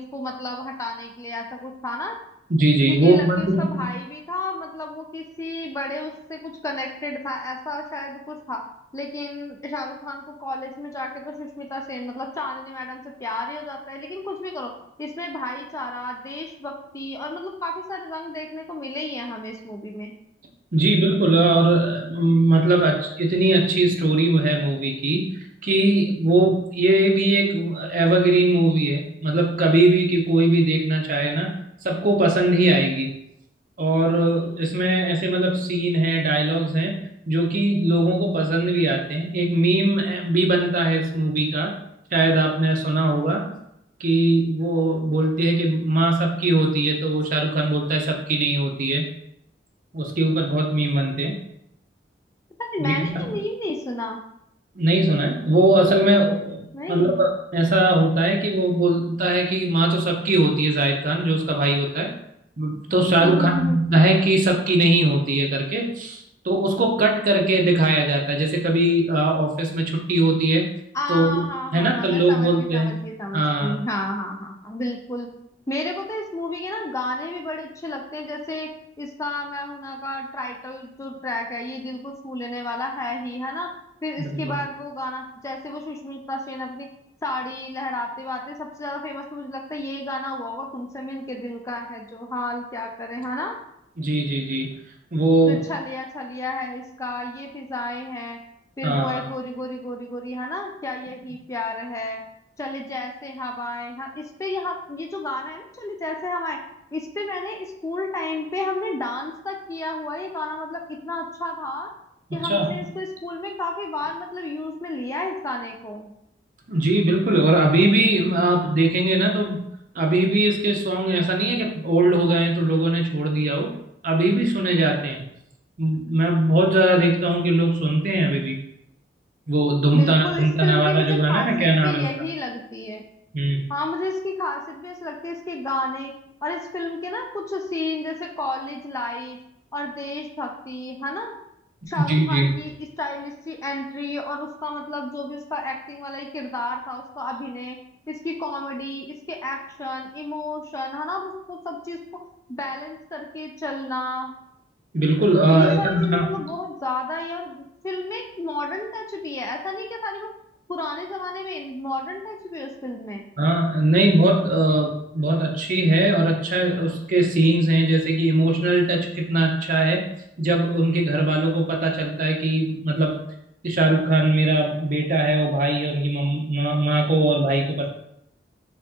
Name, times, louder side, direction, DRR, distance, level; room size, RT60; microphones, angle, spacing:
voice 1, 0.0-2.1 2.9-8.6 8.9-14.7 15.0-20.1 52.6-54.2 56.7-57.3 63.2-63.8 70.9-75.3 75.7-78.7 79.0-83.7 84.0-86.9 87.2-93.6 95.5-98.4 98.8-102.2 102.6-106.6 106.9-111.9 112.3-116.1 129.9-133.0 133.7-136.1 136.4-139.4 139.7-141.3 141.9-147.8 148.1-152.2 152.5-154.3 155.5-160.3 160.7-163.2, left 2 dB, 15° left, 3 dB, 0.4 m, -31 dB
voice 2, 2.5-3.9 20.7-31.5 31.8-33.1 33.8-41.7 42.1-43.5 44.0-49.0 49.9-51.4 52.8-53.4 54.8-56.6 56.9-62.1 62.6-70.7 71.1-71.4 71.7-73.0 73.3-73.8 84.2-84.6 94.0-94.7 95.1-95.6 98.8-99.3 112.3-112.8 116.7-119.7 119.9-123.7 124.0-125.2 125.8-128.6 129.5-132.0 133.3-133.7 142.0-142.5 154.9-156.2 163.4-170.1 170.4-173.2 173.6-177.9, right 1 dB, 50° right, 3 dB, 0.6 m, -20 dB
4.3 x 3.7 x 2.8 m, 0.78 s
head